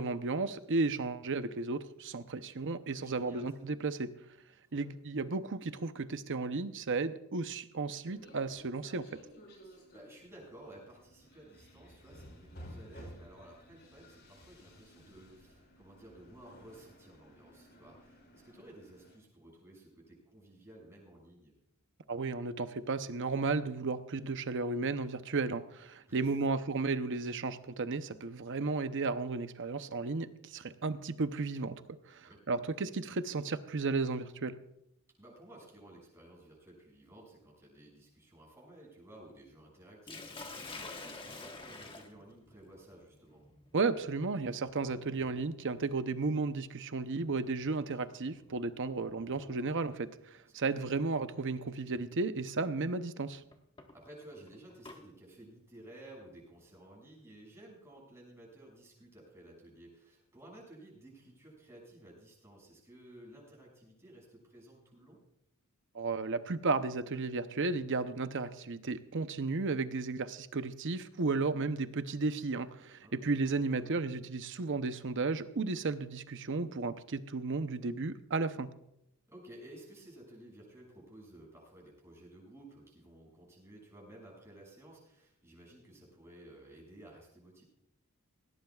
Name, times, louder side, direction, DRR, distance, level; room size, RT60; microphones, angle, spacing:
voice 1, 0.0-4.1 4.7-9.1 22.1-31.8 32.1-34.6 43.7-53.4 65.9-78.7, right 3 dB, 55° right, 11 dB, 0.7 m, -34 dB
voice 2, 2.9-3.5 4.7-4.9 9.6-21.5 26.1-26.6 32.2-32.4 35.2-43.4 50.4-50.5 53.9-65.2 73.0-73.9 79.3-87.6, right 1 dB, 10° right, -3 dB, 6.5 m, -55 dB
sound 1, 8.0-19.2, equal, 50° left, 4.4 m, -55 dB
Sink (filling or washing), 40.1-50.0 51.1-51.4 51.9-52.0 53.5-55.0, left 3 dB, 25° left, 1.5 m, -50 dB
18.0 x 17.5 x 2.4 m, 0.80 s
head